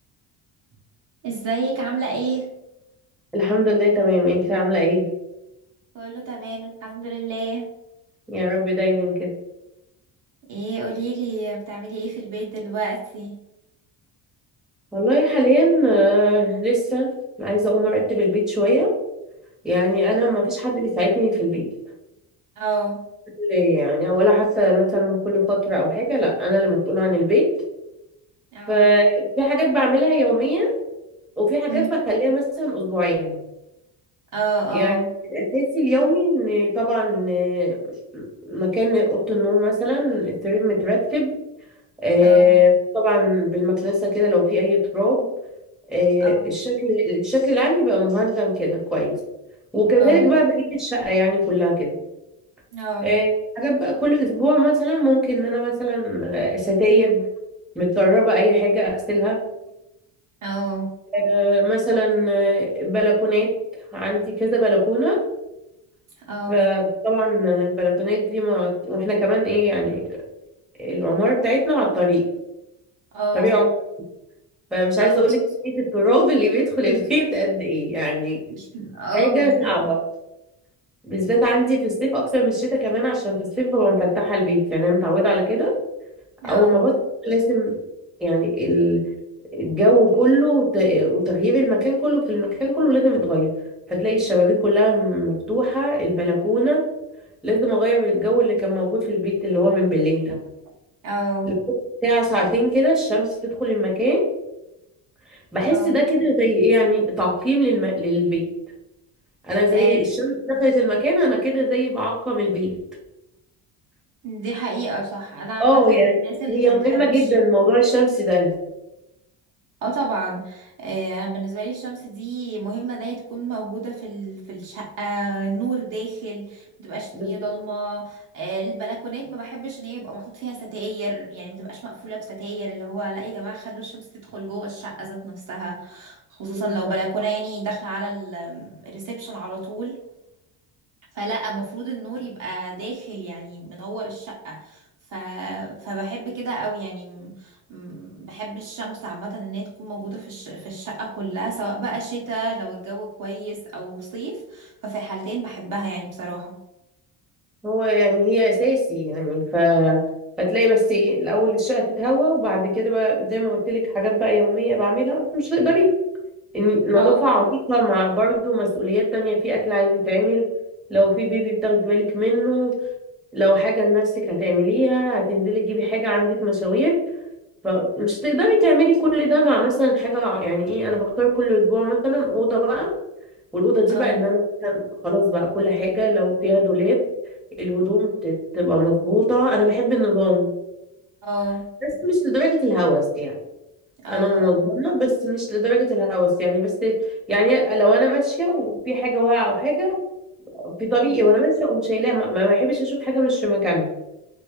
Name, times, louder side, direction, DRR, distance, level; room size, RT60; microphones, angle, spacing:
voice 1, 1.2-2.5 5.9-7.7 10.5-13.3 20.2-20.4 22.6-23.0 28.5-28.9 31.7-31.9 34.3-35.1 42.2-42.6 46.2-46.5 50.0-50.3 52.7-53.2 60.4-60.9 66.2-66.6 73.1-73.6 75.0-75.2 78.5-79.5 86.4-86.9 100.3-100.4 101.0-101.5 105.6-105.9 109.7-110.0 114.2-117.3 119.8-140.0 141.1-144.8 145.1-156.6 166.9-167.2 183.9-184.2 191.2-191.6 194.0-194.5 200.9-201.1, right 3 dB, 50° right, -2 dB, 0.6 m, -29 dB
voice 2, 3.3-5.1 8.3-9.3 14.9-17.1 17.4-19.0 19.6-21.7 23.4-27.5 28.7-30.8 31.4-33.4 34.7-35.0 35.3-37.8 38.1-41.3 42.0-45.2 45.9-49.1 49.7-50.5 50.8-51.9 53.0-53.3 53.6-57.2 57.7-59.4 61.1-63.5 63.9-65.2 66.5-70.0 70.8-72.3 73.3-73.7 74.7-78.4 79.1-80.0 81.0-85.7 86.4-86.9 87.2-87.8 88.2-89.0 89.5-93.5 93.9-96.9 97.4-100.3 101.5-101.6 102.0-104.3 105.5-108.5 109.5-112.7 115.6-116.2 116.5-118.5 127.1-127.3 136.6-136.7 157.6-160.0 160.4-165.9 166.5-170.5 170.9-172.7 173.3-177.0 177.6-182.9 183.5-187.0 187.6-190.5 192.0-193.3 194.1-197.0 197.3-200.0 200.5-203.9, equal, ahead, -4 dB, 0.8 m, -20 dB
2.2 x 2.1 x 2.8 m, 0.89 s
cardioid pair, 110°, 42 cm